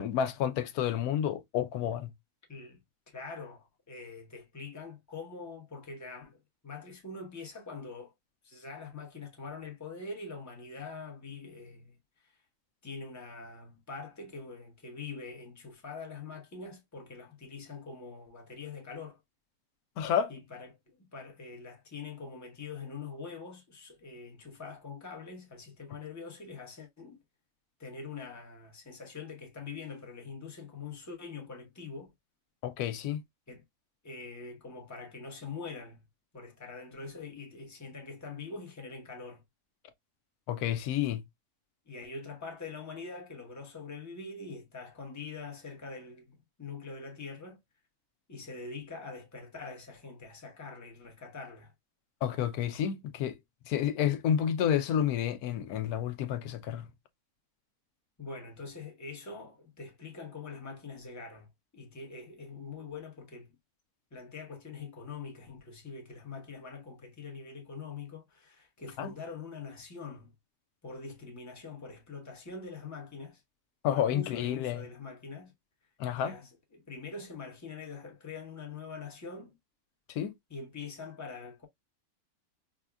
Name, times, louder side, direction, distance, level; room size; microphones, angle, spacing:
voice 1, 0.0-2.1 20.0-20.3 32.6-33.2 40.5-41.2 52.2-53.4 53.7-56.9 69.0-69.1 73.8-74.9 76.0-76.4 80.1-80.3, left 9 dB, 90° left, 1.1 m, -30 dB
voice 2, 2.5-8.1 8.4-12.4 12.8-19.2 20.3-27.2 27.8-32.1 33.5-33.6 34.0-36.0 36.3-39.4 41.9-47.6 48.3-51.7 58.2-63.6 64.1-70.3 70.8-73.4 73.9-75.5 76.1-79.6 80.5-81.7, left 4 dB, 15° left, 0.8 m, -44 dB
4.9 x 2.2 x 2.2 m
omnidirectional pair, 1.6 m